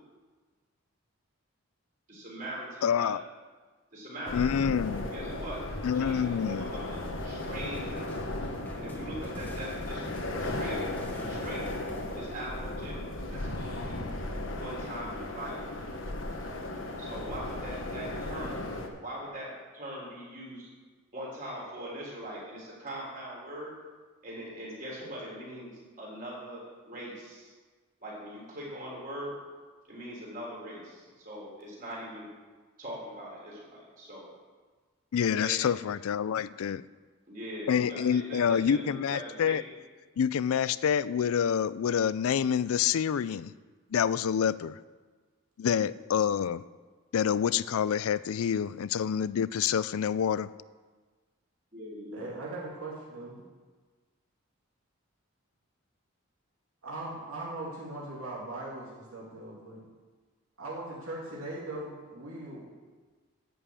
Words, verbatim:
The Samaritan uh, man. The Samaritan mm, man, guess what? Mm, stranger. If you look at that definition, stranger, stranger is out of Genesis. That's one time in the Bible. So why would that, that term, why would that term be used one time for an Israelite? It's a compound word, and it, and guess what? It means another race. Like when you click on the word, it means another race. So it's not even talking about an Israelite. So yeah, that's tough right there. I like that. Yeah, and, and uh, you can match that. You can match that with a with a Naaman the Syrian that was a leper that uh that uh what you call it had to heal and told him to dip himself in that water. Hey, I got a question though. I don't, I don't know too much about Bibles and stuff though, but I went to church today though. We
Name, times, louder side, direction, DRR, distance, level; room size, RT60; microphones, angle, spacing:
voice 1, 2.1-3.1 3.9-4.4 5.0-5.6 5.9-8.1 8.8-11.8 12.1-14.1 14.6-15.6 17.0-18.6 19.0-20.7 21.1-23.7 24.2-25.7 26.0-27.5 28.0-29.3 29.9-32.3 32.8-34.3 35.4-35.7 37.3-39.6 51.7-52.3, right 1 dB, 40° right, -4 dB, 3.8 m, -41 dB
voice 2, 2.8-3.2 4.3-5.1 5.8-6.7 35.1-36.8 37.7-39.6 40.2-43.5 43.9-44.8 45.6-46.6 47.1-50.5, left 8 dB, 75° left, 18 dB, 0.4 m, -27 dB
sound 1, 4.3-18.9, left 1 dB, 60° left, 1.2 m, -36 dB
sound 2, 6.5-12.0, equal, 10° left, 0.9 m, -47 dB
voice 3, 52.1-53.5 56.8-59.9 60.6-62.6, right 2 dB, 75° right, -5 dB, 2.5 m, -39 dB
11.0 x 5.6 x 8.4 m, 1.4 s
head